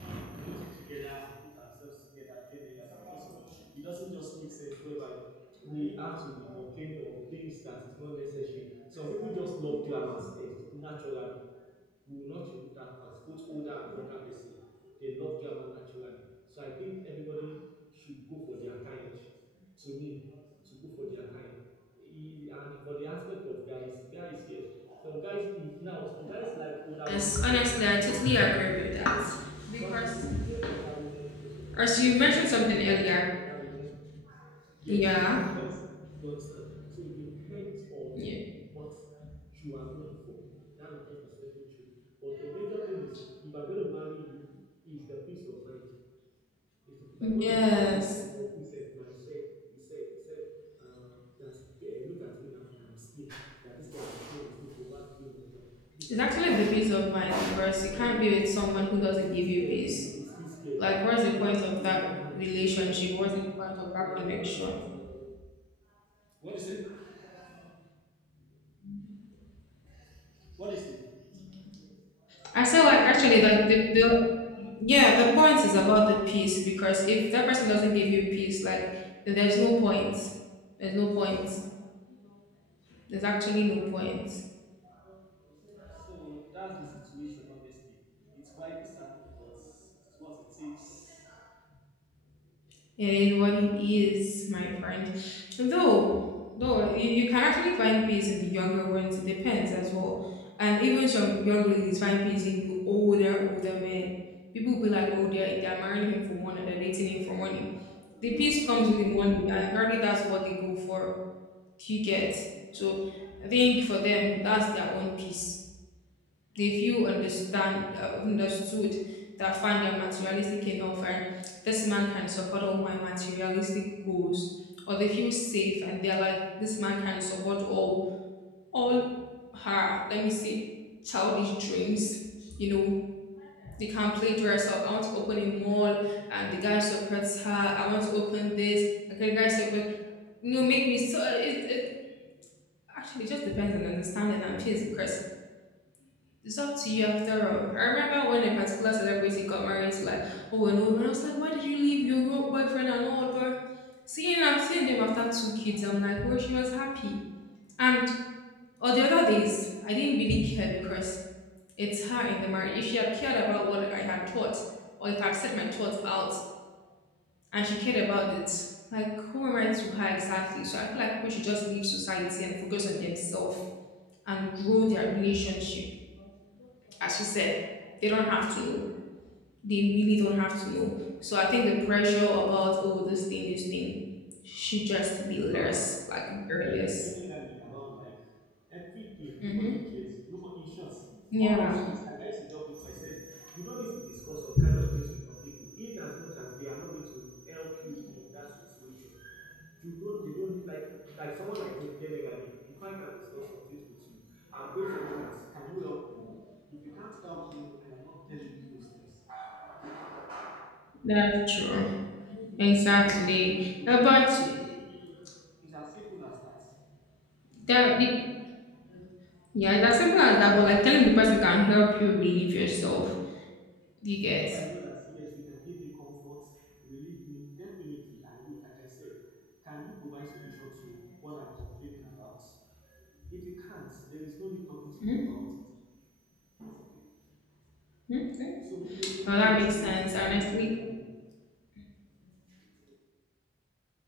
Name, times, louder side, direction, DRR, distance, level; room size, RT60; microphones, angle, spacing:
voice 1, 0.0-11.7 12.1-16.2 16.5-17.7 17.9-21.5 21.9-27.9 28.1-29.2 29.6-31.9 32.3-32.5 33.3-35.7 36.1-36.7 36.9-38.3 38.7-41.8 42.2-44.6 44.8-45.8 46.8-49.4 49.7-50.4 50.8-53.3 53.6-55.6 55.9-58.8 59.1-61.0 61.3-63.0 63.3-63.6 63.9-65.3 65.8-67.7 69.9-71.0 71.3-71.4 71.7-72.0 72.3-73.3 74.6-74.7 83.8-84.2 84.5-91.6 107.6-108.7 185.5-186.0 186.5-188.3 188.6-210.6 213.0-213.9 214.8-215.3 215.6-217.1 218.9-219.1 224.1-232.5 232.8-235.5 236.6-237.1 238.6-240.0 240.3-241.0 242.5-242.9, right 1 dB, 30° right, -6 dB, 0.7 m, -43 dB
voice 2, 27.1-29.1 29.7-30.1 30.3-30.7 31.7-33.3 34.9-35.4 36.9-37.0 38.2-38.3 47.2-48.0 56.1-59.9 60.8-64.7 68.8-69.0 71.3-71.7 72.5-74.2 74.6-78.8 79.3-80.3 80.8-81.6 83.1-84.2 93.0-96.1 96.6-100.1 100.6-104.1 104.5-107.7 108.2-111.1 111.8-112.4 112.7-113.0 113.4-115.5 116.6-119.0 119.4-121.2 121.6-124.5 124.9-128.0 128.7-129.0 129.5-130.6 131.0-132.2 132.6-132.9 133.6-138.8 139.2-139.8 140.4-141.8 142.9-145.2 146.4-153.5 154.1-157.2 157.8-158.1 158.8-159.6 159.8-161.1 161.8-164.5 165.0-166.4 167.5-168.6 168.9-169.1 169.3-173.6 174.3-175.8 176.2-176.3 177.0-177.6 178.0-178.8 179.6-184.0 184.5-185.7 186.1-186.9 189.4-189.7 191.3-191.8 194.6-194.7 211.0-211.9 212.3-214.9 217.6-218.2 218.9-219.0 219.5-223.1 224.0-224.4 235.0-235.2 238.1-238.5 239.3-240.7, left 2 dB, 85° left, -1 dB, 0.4 m, -27 dB
sound 1, 53.3-53.4 53.9-54.4 54.7-55.4 56.4-56.8 57.2-59.0, right 1 dB, 60° right, 1.5 m, -40 dB
4.1 x 2.4 x 2.7 m, 1.3 s
head